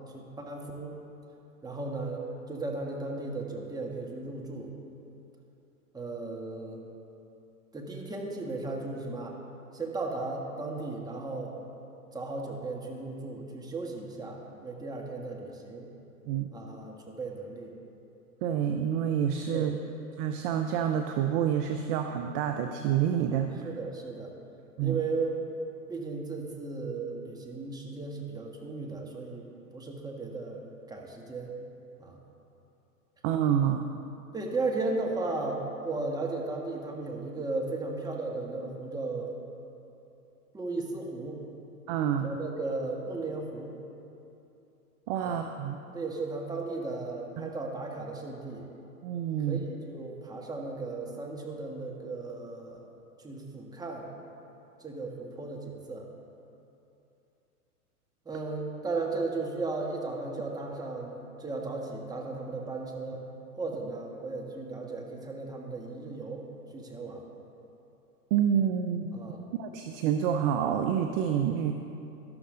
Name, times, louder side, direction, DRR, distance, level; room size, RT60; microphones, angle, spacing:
voice 1, 0.1-1.0 1.6-4.7 5.9-6.8 7.7-9.3 9.7-11.6 12.1-15.9 16.5-17.7 19.5-19.7 23.6-24.3 24.8-25.4 25.9-29.5 29.7-31.6 32.0-32.2 34.3-39.3 40.5-41.4 42.2-43.8 45.2-45.4 45.9-48.6 49.5-52.8 53.2-54.1 54.8-56.1 58.2-63.2 63.6-66.5 66.7-67.2 69.1-69.4, right 3 dB, 10° right, 0 dB, 1.5 m, -35 dB
voice 2, 18.4-19.8 20.2-23.7 24.8-25.0 33.2-33.8 41.9-42.3 45.1-45.8 47.4-47.5 49.0-49.6 68.3-71.7, right 9 dB, 35° right, 6 dB, 0.6 m, -28 dB
12.0 x 12.0 x 3.8 m, 2.8 s
hypercardioid pair, 105°, 45 cm